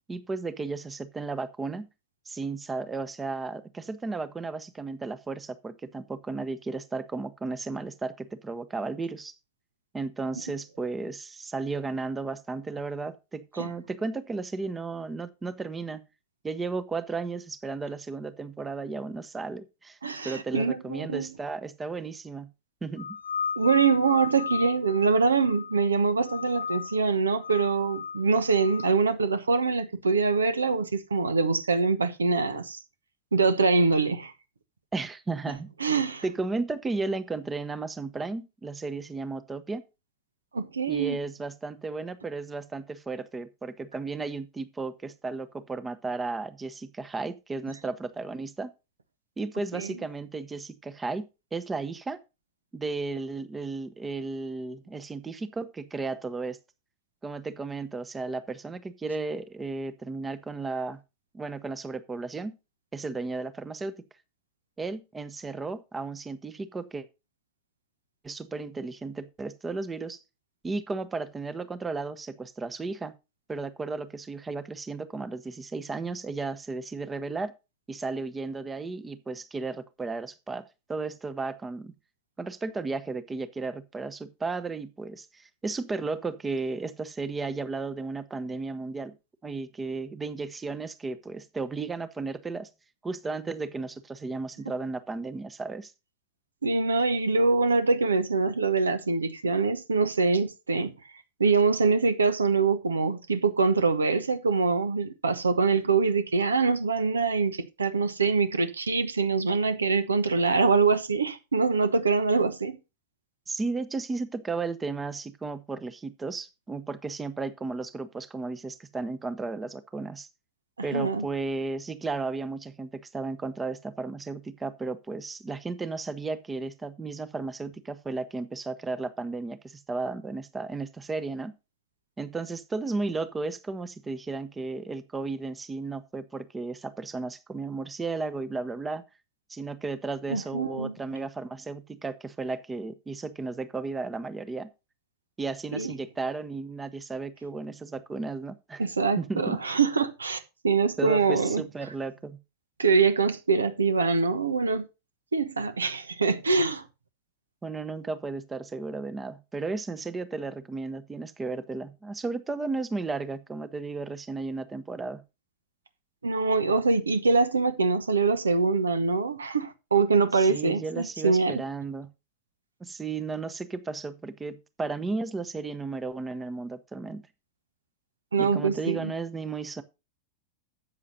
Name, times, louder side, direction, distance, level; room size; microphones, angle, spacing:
voice 1, 0.1-1.9 2.3-9.3 9.9-16.0 16.4-20.0 20.2-22.5 22.8-23.2 34.9-35.7 36.2-39.8 40.9-48.7 49.4-51.2 51.5-52.2 52.7-56.6 57.2-61.0 61.3-62.6 62.9-64.0 64.8-67.1 68.2-70.2 70.6-73.1 73.5-77.5 77.9-81.9 82.4-89.1 89.4-92.7 93.0-95.9 113.5-120.3 120.8-131.5 132.2-139.0 139.5-144.7 145.4-148.9 149.2-149.6 151.0-152.4 157.6-165.2 170.4-172.1 172.8-177.2 178.4-179.8, right 3 dB, 15° right, 0.9 m, -34 dB
voice 2, 20.0-21.3 23.6-32.8 33.3-34.3 35.8-36.2 40.5-41.2 49.7-49.9 96.6-100.9 101.4-112.8 120.9-121.2 140.3-140.9 145.7-145.9 148.8-151.6 152.8-154.8 155.3-156.8 166.2-171.6 178.3-179.1, right 4 dB, 75° right, 1.0 m, -24 dB
sound 1, 23.0-25.9 26.2-27.0 27.4-28.9, left 6 dB, 70° left, 0.6 m, -35 dB
13.5 x 8.6 x 2.7 m
figure-of-eight pair, 90°, 0 cm